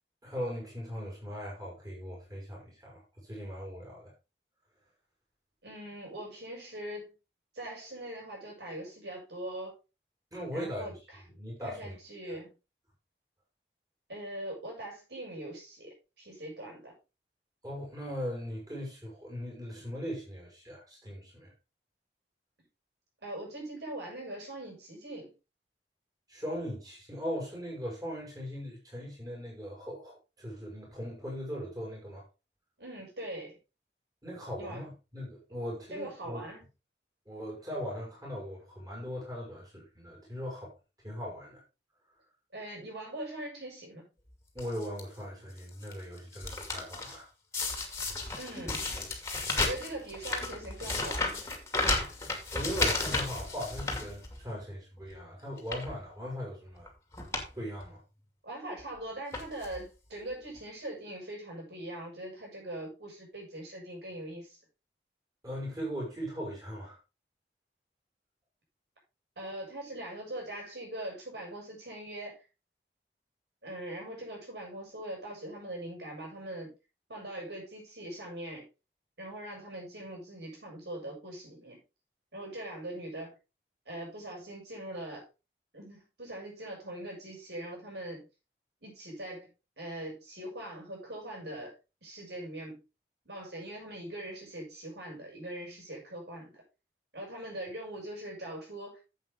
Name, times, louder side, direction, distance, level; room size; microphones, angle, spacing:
voice 1, 0.2-4.1 10.3-11.0 11.4-12.0 12.2-12.3 17.6-21.5 26.3-32.2 34.2-36.4 37.3-40.7 41.0-41.6 44.5-47.3 52.5-56.9 57.5-58.0 65.4-67.0, equal, 20° right, 6.1 m, -39 dB
voice 2, 5.6-7.1 7.5-9.7 10.5-11.2 11.6-12.5 14.1-16.9 23.2-25.3 32.8-33.6 34.6-34.8 35.9-36.6 42.5-44.1 48.4-48.9 49.6-51.6 58.4-64.6 69.4-72.4 73.6-76.7 77.1-78.6 79.2-81.8 82.3-83.3 83.9-85.3 85.7-88.3 88.8-89.5 89.8-91.7 92.0-92.8 93.3-96.6 97.1-99.0, right 1 dB, 80° right, 7.3 m, -41 dB
sound 1, 44.6-45.0 45.6-45.9 46.2-47.2 47.5-54.6 55.0-55.1 55.6-55.9 56.8-56.9 57.1-57.5 57.8-57.9 58.8-59.0 59.3-59.8 60.6-60.7 60.8-60.9, left 3 dB, 15° left, 2.5 m, -33 dB
11.0 x 8.1 x 3.8 m
head